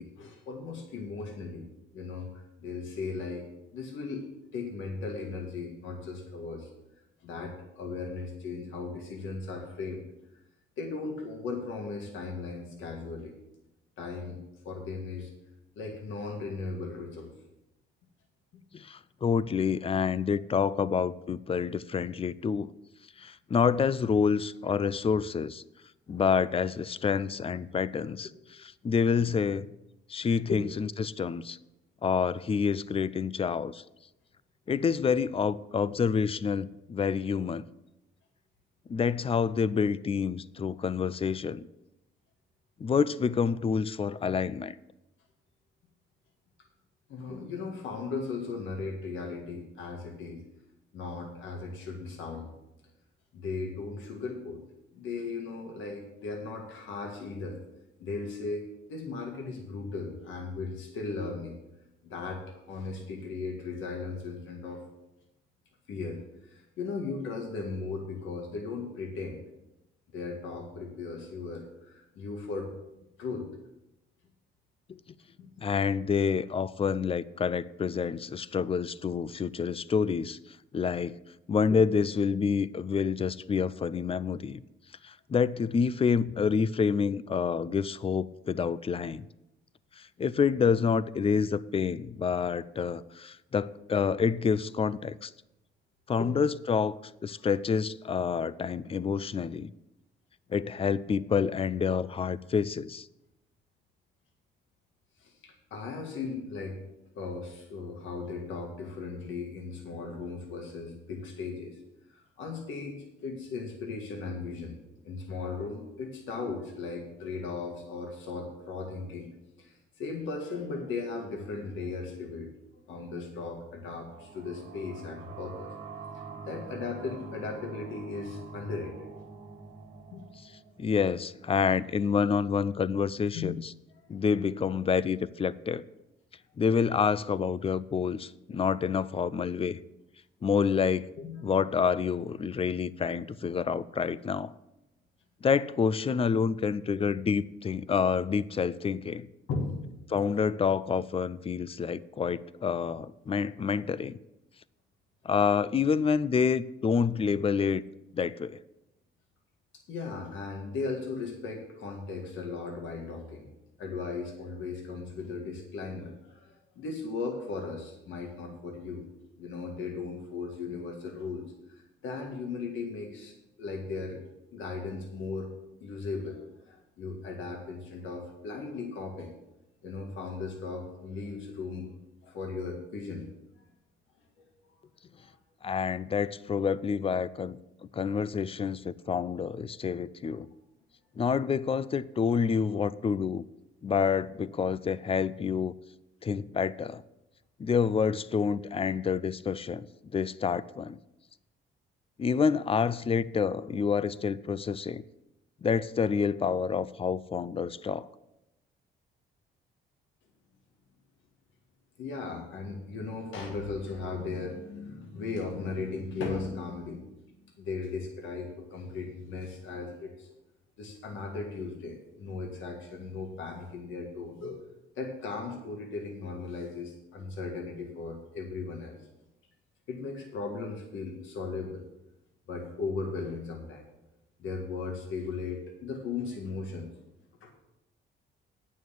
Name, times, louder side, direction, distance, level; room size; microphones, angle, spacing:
voice 1, 0.0-1.6 1.9-2.3 2.6-3.5 3.7-4.3 4.5-6.7 7.2-10.0 10.8-13.4 14.0-14.4 14.6-15.3 15.7-17.3 30.5-30.6 47.1-50.4 50.9-52.5 53.3-54.6 54.9-57.6 58.0-61.5 62.0-64.8 65.9-69.4 70.1-72.7 73.2-73.5 75.4-75.5 81.7-81.8 96.2-96.4 105.2-106.8 107.1-111.8 112.1-114.8 115.0-119.3 119.6-122.5 122.9-125.7 126.1-129.1 130.1-130.2 133.3-133.6 134.0-134.3 141.2-141.6 149.5-150.0 159.9-163.5 163.8-169.0 169.4-174.2 174.5-175.5 175.8-179.3 179.8-181.9 182.2-183.3 184.4-184.5 185.2-185.4 212.0-217.1 217.6-220.3 220.8-224.6 224.9-229.0 229.9-231.8 232.5-233.8 234.4-236.9 237.4-237.5, left 4 dB, 80° left, 1.7 m, -37 dB
voice 2, 18.7-22.7 23.2-25.6 26.1-28.3 28.6-29.7 30.1-31.6 32.0-33.8 34.7-37.6 38.9-41.7 42.8-44.8 74.9-75.0 75.6-81.2 81.5-84.6 85.0-89.2 90.0-95.3 96.1-96.9 97.2-99.7 100.5-103.1 130.8-133.7 134.1-135.8 136.6-139.8 140.4-141.1 141.4-144.5 145.4-149.3 150.1-154.2 155.2-157.8 158.1-158.6 185.6-187.6 187.9-190.5 191.2-193.4 193.8-195.7 196.2-197.0 197.6-199.9 200.1-201.0 202.2-205.0 205.6-208.1, left 6 dB, 30° left, 0.4 m, -28 dB
sound 1, 123.8-131.2, right 4 dB, 75° right, 1.7 m, -45 dB
9.2 x 6.4 x 6.8 m
cardioid pair, 90°, 20 cm